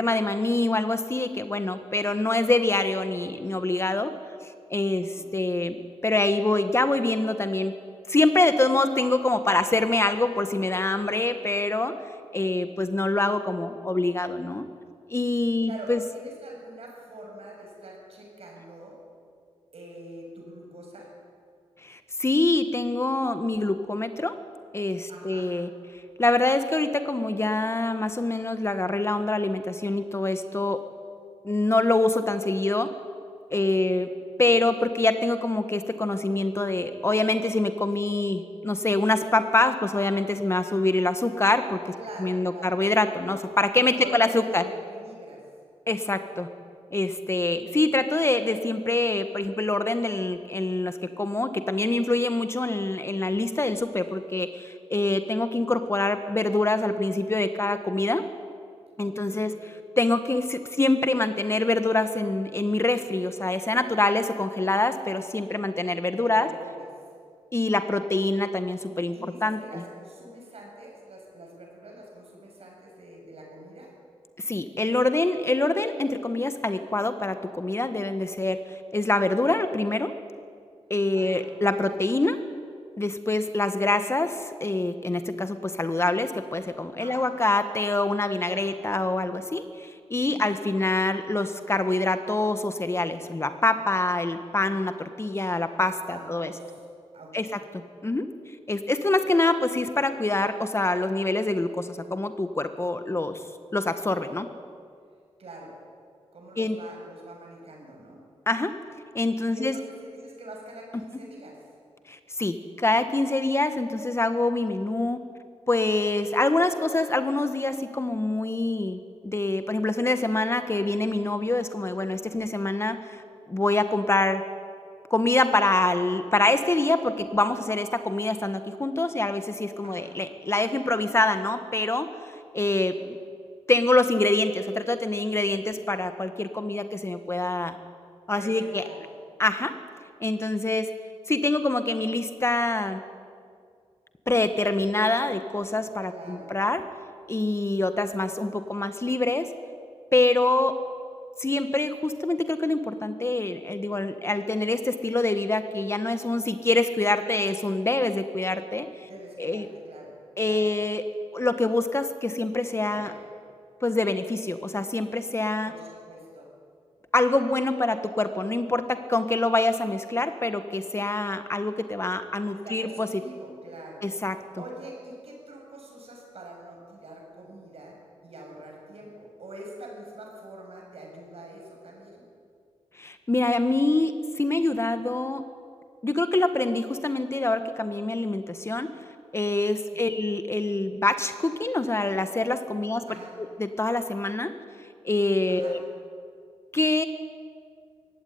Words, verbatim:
tema de maní o algo así, de que bueno, pero no es de diario ni, ni obligado, este, pero ahí voy, ya voy viendo también, siempre de todos modos tengo como para hacerme algo por si me da hambre, pero eh, pues no lo hago como obligado, ¿no? Y claro, pues... ¿tienes alguna forma de estar checando eh, tu glucosa? Sí, tengo mi glucómetro, este, la verdad es que ahorita como ya más o menos le agarré la onda a la alimentación y todo esto, no lo uso tan seguido, eh, pero porque ya tengo como que este conocimiento de, obviamente si me comí, no sé, unas papas, pues obviamente se me va a subir el azúcar porque estoy comiendo carbohidrato, ¿no? O sea, ¿para qué me checo el azúcar? Exacto. Este, sí, trato de, de siempre, por ejemplo, el orden del, en los que como, que también me influye mucho en, en la lista del súper, porque eh, tengo que incorporar verduras al principio de cada comida, entonces tengo que siempre mantener verduras en, en mi refri, o sea, sean naturales o congeladas, pero siempre mantener verduras, y la proteína también súper importante. ¿Las consumes antes? ¿Las, las verduras las consumes antes de, de la comida? Sí, el orden, el orden, entre comillas, adecuado para tu comida deben de ser, es la verdura primero, eh, la proteína, después las grasas, eh, en este caso pues saludables, que puede ser como el aguacate o una vinagreta o algo así, y al final los carbohidratos o cereales, la papa, el pan, una tortilla, la pasta, todo esto. Exacto. Ujú. Es- Esto más que nada pues sí es para cuidar, o sea, los niveles de glucosa, o sea, cómo tu cuerpo los, los absorbe, ¿no? Claro, ¿cómo los En- va, los va manejando, no? ajá, Y entonces entonces me dices que vas cada quince días. sí, cada quince días entonces hago mi menú, pues algunas cosas, algunos días así como muy de, por ejemplo, los fines de semana que viene mi novio, es como de, bueno, este fin de semana voy a comprar comida para, el- para este día porque vamos a hacer esta comida estando aquí juntos y a veces sí es como de, le- la dejo improvisada, ¿no? Pero eh, tengo los ingredientes, o sea, trato de tener ingredientes para cualquier comida que se me pueda, así de que, ajá, entonces sí tengo como que mi lista predeterminada de cosas para comprar y otras más, un poco más libres, pero siempre, justamente creo que lo importante, eh, digo, al, al tener este estilo de vida que ya no es un si quieres cuidarte, es un debes de cuidarte, Debes cuidarte, eh, claro. eh, lo que buscas que siempre sea, pues, de beneficio, o sea, siempre sea Por supuesto. algo bueno para tu cuerpo, no importa con qué lo vayas a mezclar, pero que sea algo que te va a Que sea nutrir positivo. positivo, claro. Exacto. Oye, ¿y qué trucos usas para no tirar comida y ahorrar tiempo? ¿O esta misma forma te ayuda a eso también? Mira, a mí sí me ha ayudado, yo creo que lo aprendí justamente de ahora que cambié mi alimentación, es el, el batch cooking, o sea, el hacer las comidas por ejemplo, de toda la semana, eh, Ajá. que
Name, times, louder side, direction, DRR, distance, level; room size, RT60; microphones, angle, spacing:
voice 1, 0.0-4.1 4.7-5.8 6.0-7.7 8.1-11.9 12.3-14.6 15.1-16.0 21.8-24.3 24.7-25.7 26.2-30.8 31.4-32.9 33.5-34.1 34.4-41.8 42.2-44.7 45.9-46.5 46.9-58.2 59.0-59.5 60.0-66.5 67.5-69.1 69.4-69.8 74.5-80.1 80.9-82.4 83.0-96.5 97.3-97.5 97.7-98.2 98.7-103.4 103.7-104.5 106.6-106.8 108.5-108.7 109.1-109.7 112.1-115.2 115.7-123.2 123.5-124.4 125.1-132.1 132.5-133.2 133.7-137.8 138.3-138.8 139.4-139.7 140.2-140.9 141.3-143.0 144.3-146.8 147.3-149.5 150.1-150.7 151.4-158.9 159.4-159.7 160.4-161.0 161.3-163.1 163.8-165.7 167.1-173.1 174.0-174.4 183.0-184.1 184.4-185.4 186.0-188.9 189.3-193.0 193.6-194.5 195.0-195.8 196.7-197.0, left 2 dB, 25° left, 9 dB, 1.6 m, -25 dB
voice 2, 15.6-19.0 19.7-21.1 25.1-25.5 33.5-33.9 41.9-42.8 44.0-45.4 59.0-59.6 66.2-66.9 69.1-73.9 81.1-81.4 87.0-87.3 88.5-88.8 90.3-90.7 96.1-96.9 97.1-97.5 105.4-105.7 106.3-108.2 109.5-111.6 129.8-130.1 138.4-139.0 146.0-146.5 159.0-160.1 160.4-160.7 162.9-163.3 165.6-166.5 172.5-174.1 174.6-177.9 178.2-182.2 189.9-190.0 193.1-193.3 195.5-195.8, right 1 dB, 65° right, 0 dB, 7.7 m, -44 dB
22.5 x 17.0 x 9.6 m, 2.2 s
wide cardioid pair, 100°, 11 cm